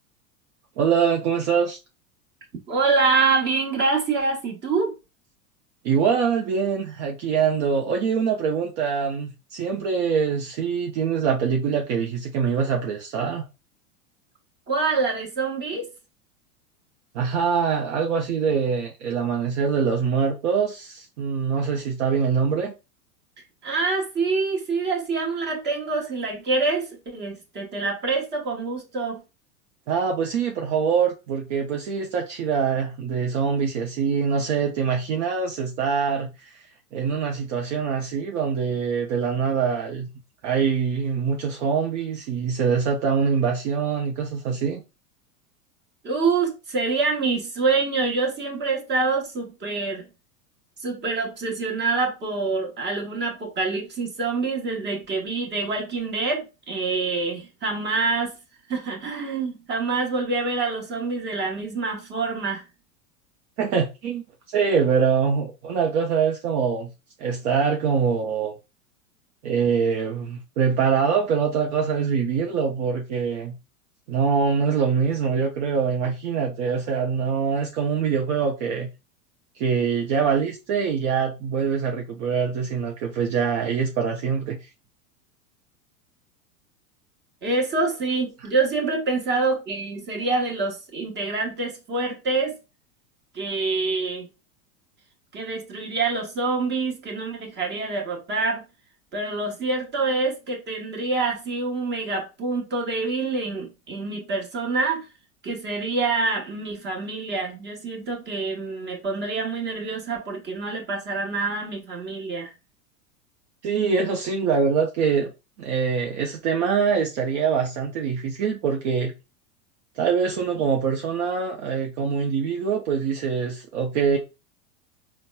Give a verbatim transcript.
Hola, ¿cómo estás? Hola, bien, gracias. ¿Y tú? Igual, bien, aquí ando. Oye, una pregunta. ¿Siempre sí tienes la película que dijiste que me ibas a prestar? ¿Cuál? ¿La de zombies? Ajá, algo así de El Amanecer de los Muertos. No sé si está bien el nombre. Ah, sí, sí, sí, aún la tengo. Si la quieres, este, te la presto con gusto. Ah, pues sí, por favor, porque pues sí, está chida de zombies y así. No sé, ¿te imaginas estar en una situación así donde de la nada hay muchos zombies y se desata una invasión y cosas así? Uh, sería mi sueño. Yo siempre he estado súper, súper obsesionada por algún apocalipsis zombies desde que vi The Walking Dead. Eh, jamás, jamás volví a ver a los zombies de la misma forma. Sí, pero una cosa es como estar como eh, preparado, pero otra cosa es vivirlo, porque no, no es lo mismo, yo creo, imagínate, o sea, no es como un videojuego que, que ya valiste y ya vuelves a recuperarte, sino que pues ya ahí es para siempre. Eso sí, yo siempre he pensado que sería de los integrantes fuertes que, que destruiría a los zombies, que no me dejaría derrotar, pero lo cierto es que tendría así un megapunto débil en, en mi persona, que sería mi familia. Yo siento que me pondría muy nerviosa porque no le pasará nada a mi familia. Sí, eso sí, la verdad que eh, ese tema estaría bastante difícil porque tal vez uno como persona, eh, como individuo, pues dices, ok.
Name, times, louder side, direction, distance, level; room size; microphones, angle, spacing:
voice 1, 0.8-1.8 5.8-13.5 17.1-22.7 29.9-36.6 36.9-40.1 40.4-44.8 63.6-66.9 67.2-68.5 69.4-73.6 74.1-78.9 79.6-84.7 113.6-115.3 115.6-119.1 120.0-124.2, right 6 dB, 55° right, 0.7 m, -24 dB
voice 2, 2.7-4.9 14.7-15.9 23.6-29.2 46.0-50.1 50.8-58.3 58.7-62.7 87.4-92.6 93.3-94.3 95.3-98.6 99.1-105.1 105.4-112.5, right 3 dB, 25° right, 1.1 m, -26 dB
4.0 x 2.2 x 2.2 m
hypercardioid pair, 105°, 43 cm